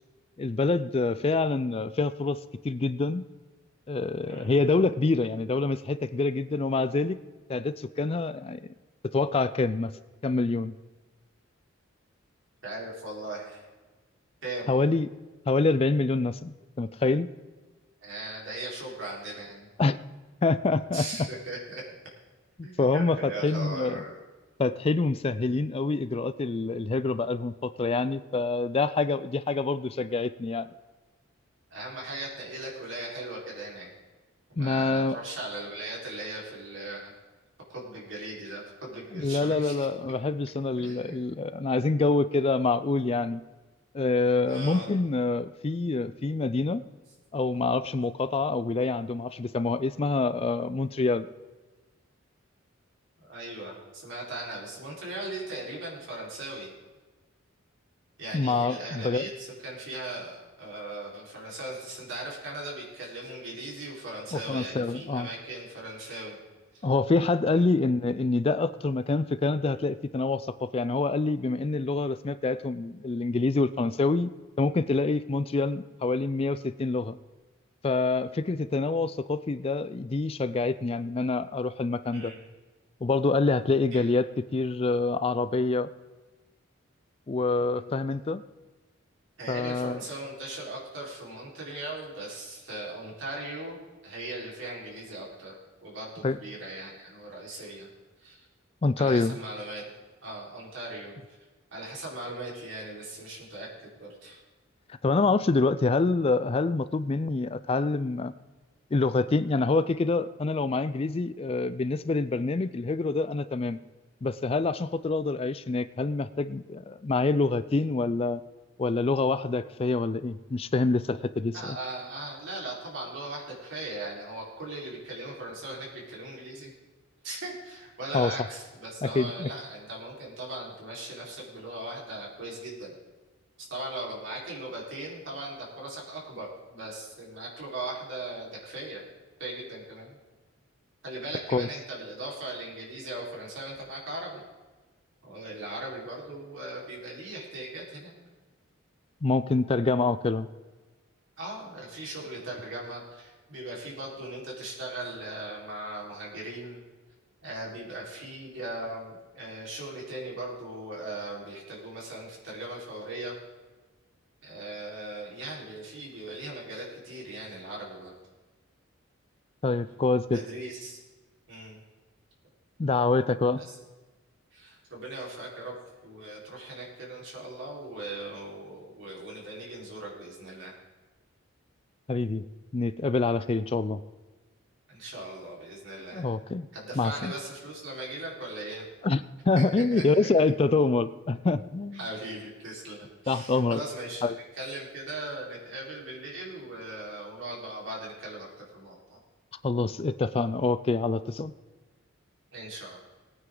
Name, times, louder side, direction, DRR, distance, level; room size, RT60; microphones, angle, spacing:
voice 1, 0.4-2.4 2.6-3.2 3.9-7.2 7.5-8.6 9.1-9.9 10.2-10.7 14.7-15.1 15.5-17.3 19.8-20.0 20.4-21.3 22.6-24.0 24.6-30.7 34.6-35.2 39.1-43.4 43.9-46.8 47.3-51.3 58.3-59.3 64.3-65.3 66.8-74.3 74.6-77.2 77.8-82.3 83.0-85.9 87.3-88.4 89.5-90.0 96.2-96.4 98.8-99.4 104.9-108.3 108.9-113.8 114.2-118.4 118.8-121.8 128.1-128.3 129.0-129.5 141.5-141.7 149.2-150.5 169.6-170.4 172.8-173.6 182.1-182.4 182.7-184.0 186.1-186.7 187.0-187.3 189.0-192.0 193.3-193.8 194.2-194.4 199.6-201.5, left 3 dB, 30° left, 14 dB, 0.3 m, -26 dB
voice 2, 4.2-4.6 12.6-13.7 14.4-14.7 18.0-19.7 20.9-21.8 22.6-24.1 31.7-33.9 34.5-37.1 37.7-39.9 40.8-41.2 44.5-44.9 53.2-56.7 58.2-66.4 66.7-66.9 67.4-67.6 82.1-82.4 83.9-84.0 87.6-87.9 89.4-93.8 94.0-95.5 95.8-97.9 98.2-98.5 99.0-99.8 100.2-101.1 101.7-104.4 121.5-126.7 127.2-132.9 133.7-139.0 139.4-140.2 141.0-144.4 145.2-148.1 151.4-156.8 157.4-163.4 164.4-168.1 170.3-171.0 171.5-171.8 173.6-173.8 174.5-175.7 176.0-180.7 184.9-186.3 186.7-188.8 189.9-190.5 191.9-198.5 198.7-199.2 202.5-203.0, right 2 dB, 65° right, -3 dB, 4.4 m, -39 dB
20.0 x 9.3 x 3.9 m, 1.3 s
head